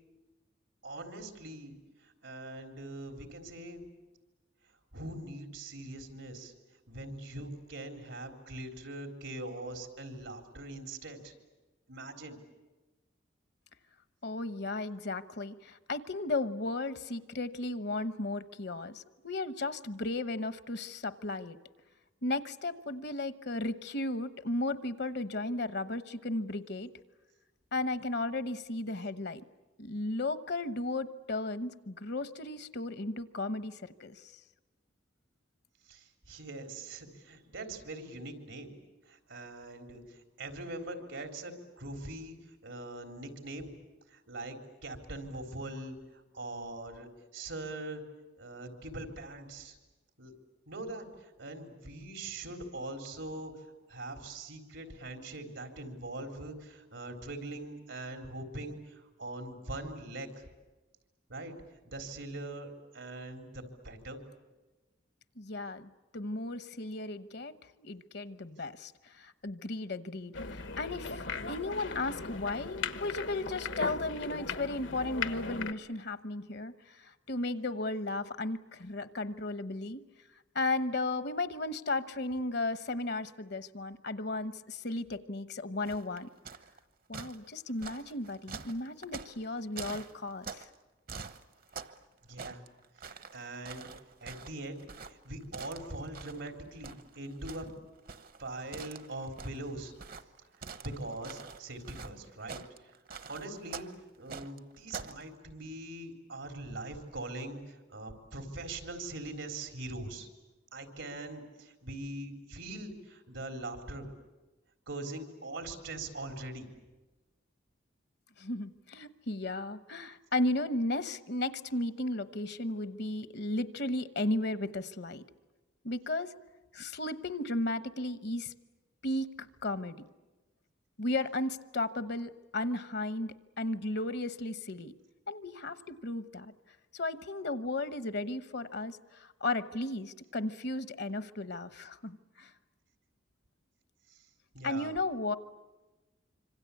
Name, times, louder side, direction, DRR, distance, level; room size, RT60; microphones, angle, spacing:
voice 1, 0.8-1.8 2.2-3.8 4.9-6.5 6.9-11.3 11.9-12.4 35.9-38.8 39.1-42.3 42.6-43.7 44.1-44.6 44.8-46.0 46.3-48.0 48.4-49.7 50.2-50.3 50.7-53.6 53.9-60.4 61.3-61.5 61.8-64.2 92.2-92.6 93.0-93.9 94.2-97.7 98.4-99.9 100.8-102.6 103.3-103.9 104.2-110.3 110.7-114.1 114.9-116.7 144.1-144.2 144.5-144.9, right 2 dB, 85° right, 4 dB, 4.0 m, -42 dB
voice 2, 14.2-21.6 22.2-26.9 27.7-29.4 29.8-34.3 65.4-80.0 80.5-86.3 87.1-90.7 118.4-125.2 125.8-126.3 126.7-128.5 129.0-130.0 131.0-134.9 135.3-136.5 136.9-142.5 144.6-145.3, left 2 dB, 60° left, 12 dB, 1.0 m, -35 dB
sound 1, 70.3-75.7, left 4 dB, 80° left, 1.3 m, -38 dB
sound 2, 85.8-86.8 87.1-90.8 91.1-92.0 92.3-96.5 96.8-105.2, right 5 dB, 50° right, 1.1 m, -45 dB
26.0 x 25.5 x 8.5 m, 1.1 s
head